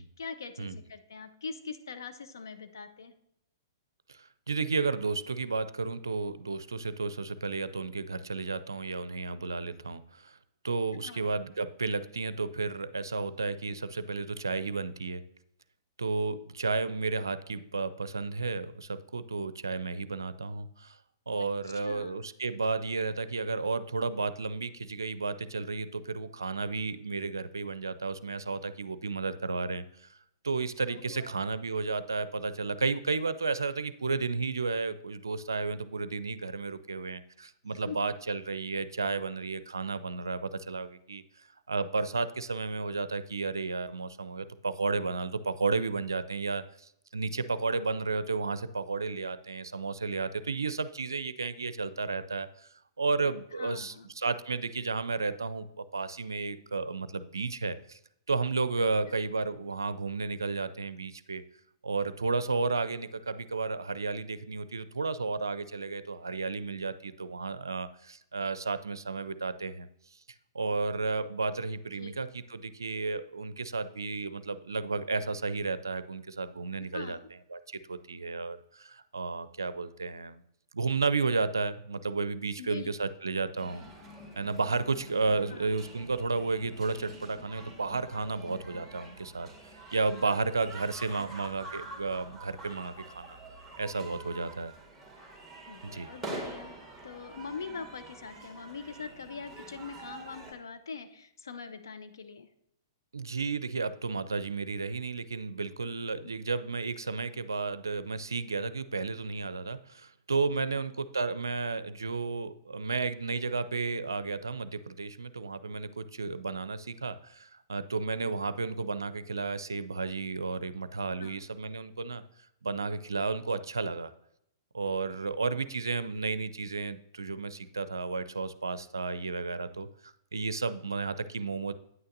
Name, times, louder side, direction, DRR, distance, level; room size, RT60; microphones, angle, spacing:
voice 1, 0.0-3.1 11.0-11.3 21.8-22.1 30.9-31.3 37.7-38.0 53.6-54.1 72.0-72.2 76.8-77.3 82.6-82.9 85.5-85.7 91.2-91.4 94.3-94.5 95.7-96.7 97.0-102.5 106.2-106.3 110.7-110.8 121.2-121.4 125.4-125.6, left 5 dB, 70° left, 9 dB, 0.7 m, -43 dB
voice 2, 4.1-10.4 10.6-15.2 16.0-21.0 21.3-30.1 30.4-41.2 41.7-52.7 53.0-58.0 58.3-61.4 61.8-69.9 70.5-77.2 77.5-80.4 80.7-83.8 84.4-89.5 89.9-93.4 93.8-94.7 95.9-96.1 103.1-122.2 122.6-124.1 124.7-131.7, right 4 dB, 80° right, 14 dB, 0.4 m, -32 dB
sound 1, 83.6-100.5, right 2 dB, ahead, 1.9 m, -46 dB
9.3 x 8.7 x 2.7 m, 0.75 s
figure-of-eight pair, 110°, 2 cm